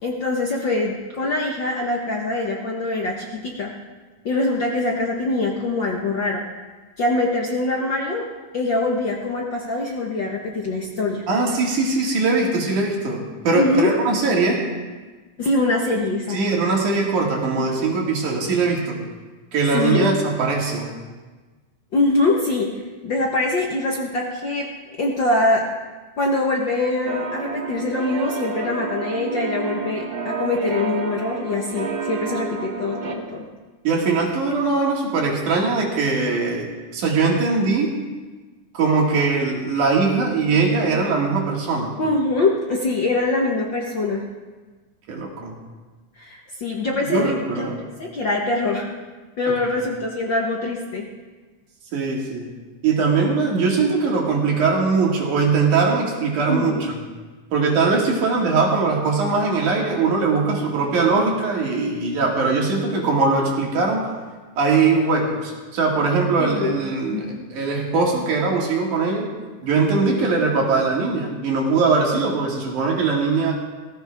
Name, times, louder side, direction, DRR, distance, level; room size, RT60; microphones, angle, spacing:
voice 1, 0.0-3.7 4.2-6.4 7.0-8.2 8.5-11.3 13.5-13.9 15.4-16.4 19.7-20.1 21.9-22.7 23.0-24.7 25.0-25.6 26.2-33.4 42.0-44.2 46.2-47.3 47.6-47.7 48.0-48.9 49.4-51.0 56.5-56.9 66.4-66.8 67.1-67.4, left 2 dB, 50° left, -1 dB, 1.5 m, -23 dB
voice 2, 11.3-14.6 16.3-19.0 19.5-20.9 33.8-38.0 38.7-41.9 45.1-45.6 47.1-47.8 51.9-52.5 52.8-57.0 57.5-64.1 64.6-69.3 69.6-73.5, right 4 dB, 75° right, -1 dB, 3.7 m, -21 dB
sound 1, 27.1-33.2, right 5 dB, 50° right, 1.1 m, -30 dB
19.0 x 15.0 x 3.6 m, 1.3 s
omnidirectional pair, 3.6 m